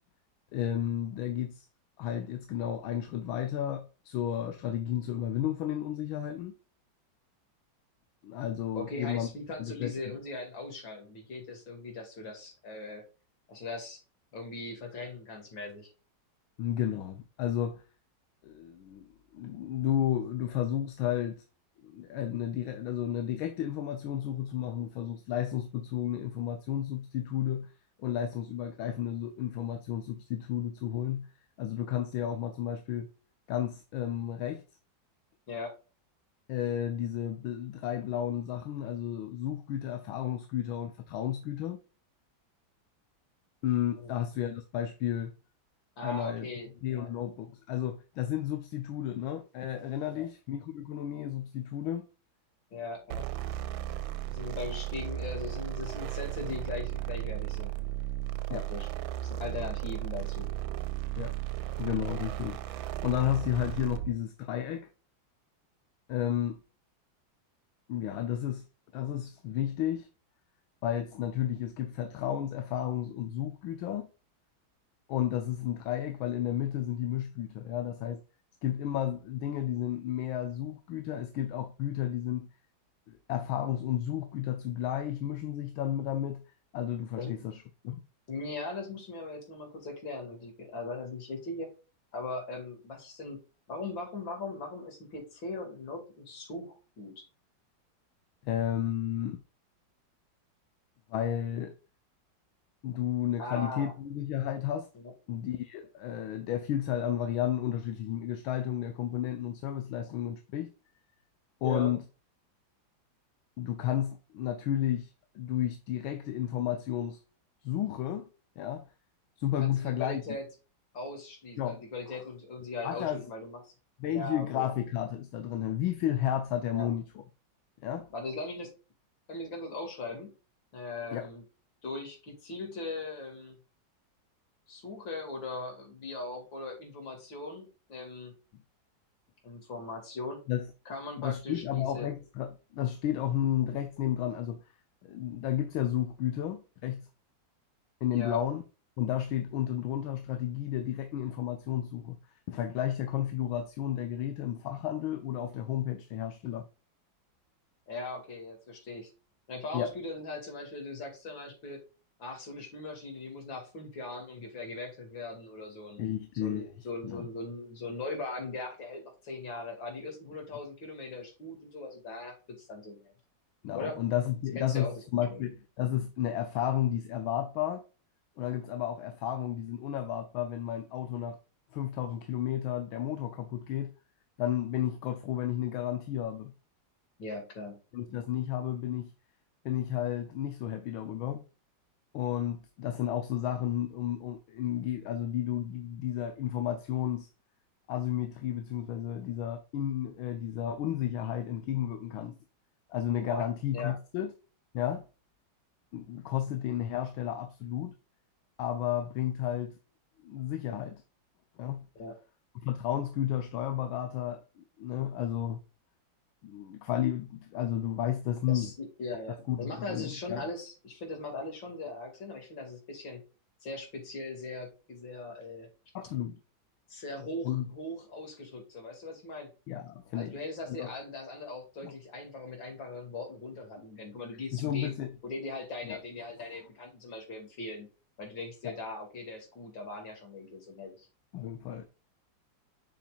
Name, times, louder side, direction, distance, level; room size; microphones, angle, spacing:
voice 1, 0.5-1.7 2.0-6.5 8.2-9.3 9.6-9.9 16.6-17.8 18.4-21.4 21.8-27.7 28.0-31.3 31.6-33.1 33.5-34.6 36.5-41.8 43.6-45.3 46.0-46.5 46.8-52.1 58.5-58.7 61.2-61.3 61.8-64.9 66.1-66.6 67.9-68.6 68.9-70.1 70.8-74.1 75.1-78.2 78.6-82.5 83.1-86.4 86.7-88.0 98.4-99.4 101.1-101.7 102.8-104.9 105.3-110.7 111.6-112.0 113.6-117.2 117.6-118.3 118.6-118.9 119.4-120.2 121.6-121.9 122.8-123.3 124.0-127.0 127.8-128.1 131.1-131.3 140.5-140.7 141.2-144.6 145.0-147.1 148.0-148.6 149.0-152.2 152.5-156.6 159.7-159.9 166.0-166.7 167.0-167.2 173.6-177.8 178.4-181.4 181.7-183.9 184.4-186.5 187.9-189.1 189.6-191.4 192.1-197.3 197.9-202.4 202.9-204.3 204.7-205.1 205.9-207.9 208.6-209.8 210.2-211.0 211.6-211.9 212.6-215.6 216.4-218.7 219.5-220.4 225.9-226.4 227.4-227.7 229.7-230.4 230.7-230.9 231.8-231.9 234.5-235.1 235.8-236.0 238.6-238.7 241.3-241.9, left 11 dB, 85° left, 1.5 m, -32 dB
voice 2, 8.7-13.0 13.5-14.0 14.3-15.9 35.5-35.7 44.0-44.1 46.0-47.1 50.1-50.3 52.7-53.2 54.3-57.7 58.5-58.9 59.2-60.5 87.2-87.3 88.3-91.7 92.1-93.4 93.7-97.2 103.4-103.9 104.9-105.1 111.6-111.9 119.6-120.4 120.9-123.7 124.1-124.6 126.7-126.9 128.1-128.7 129.3-130.3 130.7-131.4 131.8-133.6 134.7-138.3 139.4-140.4 140.9-142.1 148.1-148.4 157.9-159.1 159.5-161.8 162.2-166.0 166.4-173.1 173.7-174.0 174.5-175.0 175.3-175.4 187.2-187.8 203.2-203.5 203.7-204.0 212.0-212.1 218.5-223.2 223.6-225.7 226.9-229.5 230.1-234.9 235.2-237.9 238.2-241.1, left 3 dB, 70° left, 3.0 m, -39 dB
sound 1, 53.1-64.2, right 13 dB, 85° right, 1.4 m, -35 dB
7.1 x 5.8 x 2.4 m
omnidirectional pair, 2.1 m